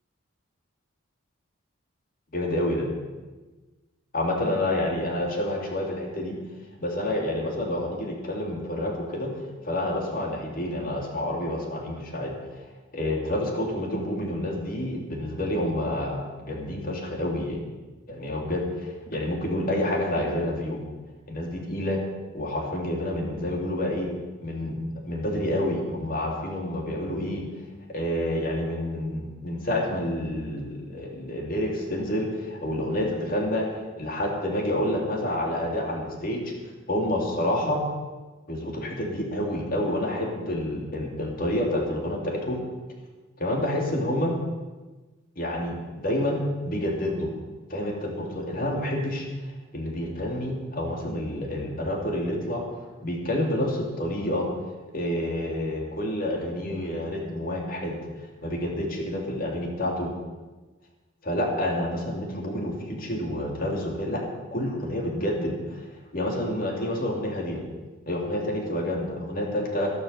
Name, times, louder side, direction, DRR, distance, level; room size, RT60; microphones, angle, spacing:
voice 1, 2.3-2.9 4.1-6.4 6.8-9.3 9.6-12.3 12.9-17.6 18.1-20.8 21.3-22.0 22.3-24.1 24.4-24.8 25.0-27.4 27.9-36.5 36.9-37.8 38.5-42.6 43.4-44.3 45.4-47.3 47.7-49.2 49.7-52.6 53.0-54.5 54.9-60.1 61.2-64.2 64.5-65.8 66.1-67.6 68.1-69.9, left 1 dB, 45° left, 0 dB, 2.7 m, -28 dB
12.5 x 12.0 x 6.8 m, 1.2 s
head